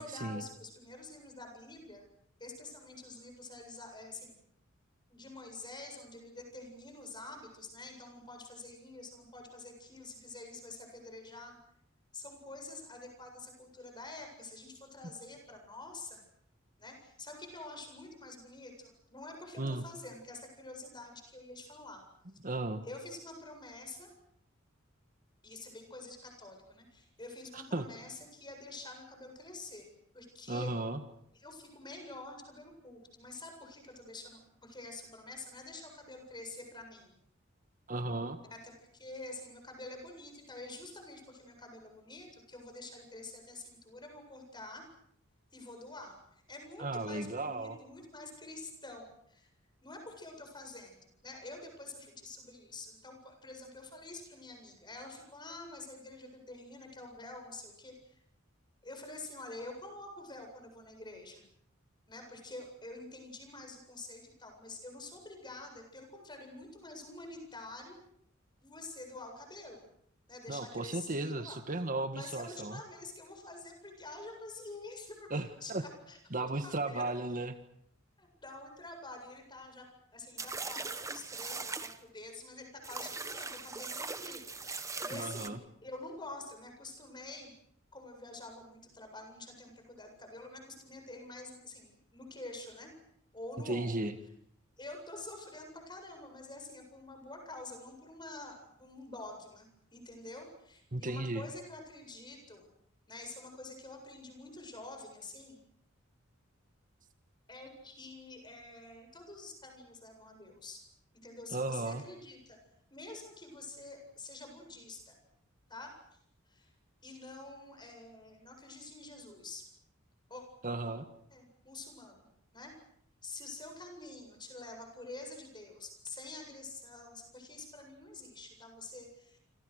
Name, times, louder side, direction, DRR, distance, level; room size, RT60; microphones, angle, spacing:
voice 1, 0.0-2.0 2.4-4.4 5.1-11.6 12.1-16.2 16.8-22.0 22.8-24.1 25.4-29.9 30.1-30.7 31.3-37.1 38.5-44.8 45.5-49.5 49.8-58.2 58.8-61.4 62.1-68.0 68.6-69.8 70.3-71.6 72.1-75.3 75.6-77.1 78.2-79.8 80.1-87.5 87.9-92.9 93.3-94.0 94.8-102.7 103.1-105.6 107.5-110.8 111.2-112.6 112.9-115.2 115.7-115.9 116.5-116.7 117.0-119.6 120.3-120.4 121.3-122.7 123.2-129.4, left 2 dB, 20° left, 4 dB, 7.9 m, -47 dB
voice 2, 22.4-22.8 27.5-27.9 30.5-31.0 37.9-38.4 46.8-47.8 70.5-72.8 75.3-75.8 76.3-77.6 85.1-85.6 93.6-94.1 100.9-101.4 111.5-112.0 120.6-121.1, right 2 dB, 40° right, 8 dB, 1.7 m, -35 dB
sound 1, 80.4-82.0 82.8-85.5, right 4 dB, 15° right, 1.3 m, -40 dB
28.5 x 26.0 x 6.6 m, 0.69 s
head